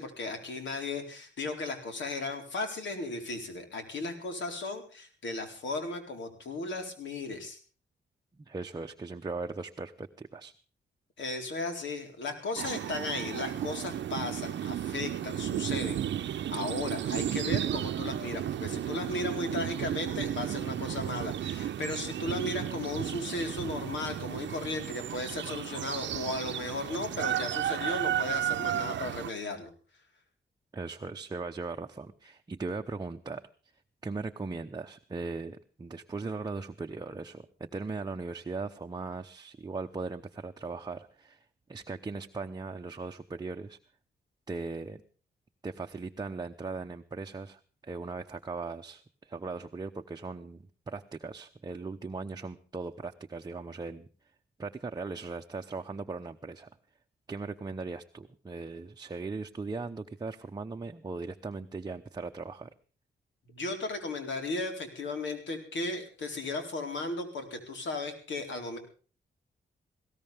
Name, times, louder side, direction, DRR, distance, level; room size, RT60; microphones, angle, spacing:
voice 1, 0.0-7.6 11.2-29.7 63.5-68.8, left 2 dB, 90° left, 6 dB, 4.2 m, -36 dB
voice 2, 8.4-10.5 30.7-33.4 34.0-43.8 44.5-45.0 45.6-54.1 54.6-56.7 57.3-62.7, right 3 dB, 20° right, 4 dB, 0.8 m, -39 dB
sound 1, 12.6-29.3, right 10 dB, 80° right, 0.7 m, -33 dB
20.0 x 17.0 x 3.5 m, 0.38 s
wide cardioid pair, 140°, 19 cm